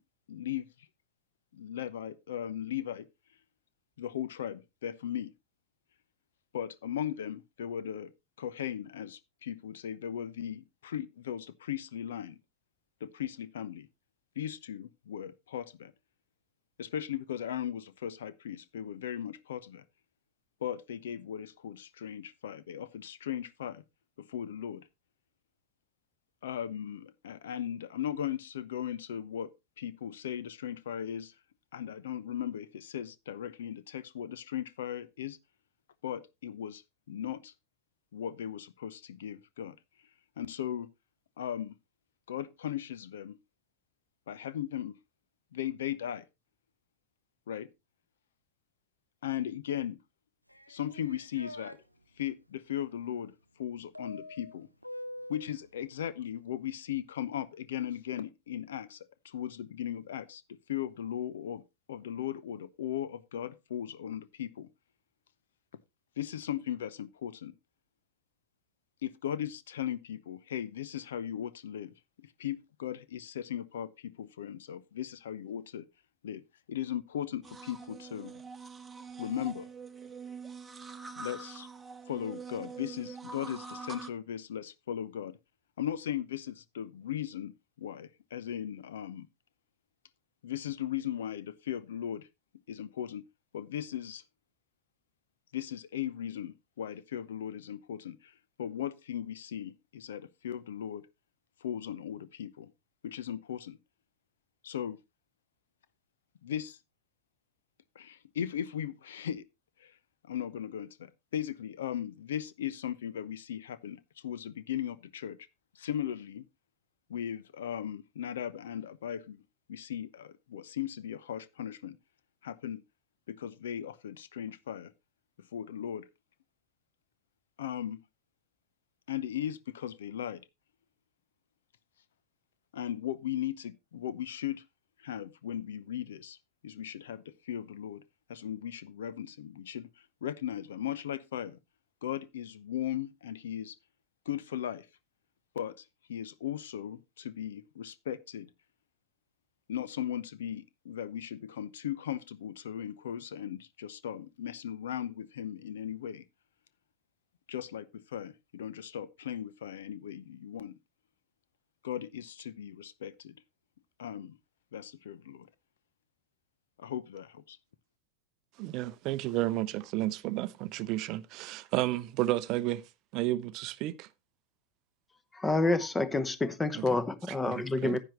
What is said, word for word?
leave Levi, um, Levi, the whole tribe there for me. But among them, there were the Kohen, as people would say. There were the pre, there was the priestly line, the priestly family. These two were part of that, especially because Aaron was the first high priest. They were very much part of that. But they gave what is called strange fire. They offered strange fire before the Lord. Um, and I'm not going to go into what people say the strange fire is, and I don't remember if it says directly in the text what the strange fire is, but it was not what they were supposed to give God. And so um, God punishes them by having them, they, they die, right? And again, something we see is that fear, the fear of the Lord falls on the people, which is exactly what we see come up again and again in Acts, towards the beginning of Acts. The fear of the law or of the Lord, or the awe of God, falls on the people. This is something that's important. If God is telling people, hey, this is how you ought to live, if people, God is setting apart people for himself, this is how you ought to live, it is important for people to remember, let's follow God. This is, God is the center of this, let's follow God. I'm not saying this is the reason why, as in, um, this is the reason why the fear of the Lord is important, but this is, this is a reason why the fear of the Lord is important. But one thing we see is that the fear of the Lord falls on all the people, which is important. So this, if if we, I'm not going to go into that. Basically, um, this is something that we see happen towards the beginning of the church. Similarly, with um, Nadab and Abihu, we see uh, what seems to be a harsh punishment happen because they offered strange fire before the Lord. Um, and it is because they lied. And what we need to, what we should have when we read this is we should have the fear of the Lord. That's when we should reverence him. We should recognize that much like fire, God is warm and he is good for life, but he is also to be respected, not someone to be, that we should become too comfortable to, in quotes, and just start messing around with him in any way. Just like with fire, you don't just start playing with fire any way you, you want. God is to be respected. Um, that's the fear of the Lord. I hope that helps. Yeah, thank you very much, Excellence, for that contribution. Um, Brother Taigwe, are you able to speak? Uh, yes, I can speak. Thanks for uh, bringing me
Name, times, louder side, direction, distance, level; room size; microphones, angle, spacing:
voice 1, 0.3-0.7 1.5-3.1 4.0-5.3 6.5-8.1 8.4-12.4 13.0-13.9 14.4-15.9 16.8-19.8 20.6-23.8 24.2-24.8 26.4-29.5 29.8-31.3 31.7-35.4 36.0-36.8 37.1-37.5 38.1-39.8 40.4-40.9 41.4-41.7 42.3-43.4 44.3-45.0 45.5-46.2 47.5-47.7 49.2-50.0 50.7-51.8 52.2-53.3 53.6-54.7 55.3-61.6 61.9-64.7 66.2-67.5 69.0-71.9 72.2-75.8 76.2-76.4 76.7-78.4 79.2-79.7 81.2-81.7 82.1-85.4 85.8-89.3 90.4-92.3 92.7-93.2 93.5-94.2 95.5-101.1 101.6-102.7 103.0-103.8 104.6-105.0 106.4-106.8 108.0-109.4 109.8-109.9 110.3-115.4 115.8-116.4 117.1-119.4 119.7-122.0 122.4-122.8 123.3-124.9 125.5-126.1 127.6-128.0 129.1-130.4 132.7-134.6 135.0-136.4 136.6-138.0 138.3-139.9 140.2-141.6 142.0-143.8 144.3-144.9 145.5-148.5 149.7-156.2 157.5-160.7 161.8-163.4 164.0-164.4 164.7-165.5 166.8-167.6, left 10 dB, 60° left, 0.7 m, -37 dB
sound 1, 50.5-51.8 53.9-55.6, left 1 dB, 90° left, 0.9 m, -44 dB
sound 2, 77.4-84.1, right 5 dB, 15° right, 0.9 m, -44 dB
voice 2, 168.6-172.8 173.1-174.1 176.7-176.8 177.5-178.0, right 16 dB, 40° right, 0.6 m, -32 dB
voice 3, 175.3-178.0, left 2 dB, 10° left, 1.0 m, -28 dB
10.0 x 10.0 x 3.1 m
figure-of-eight pair, 90°, 0 cm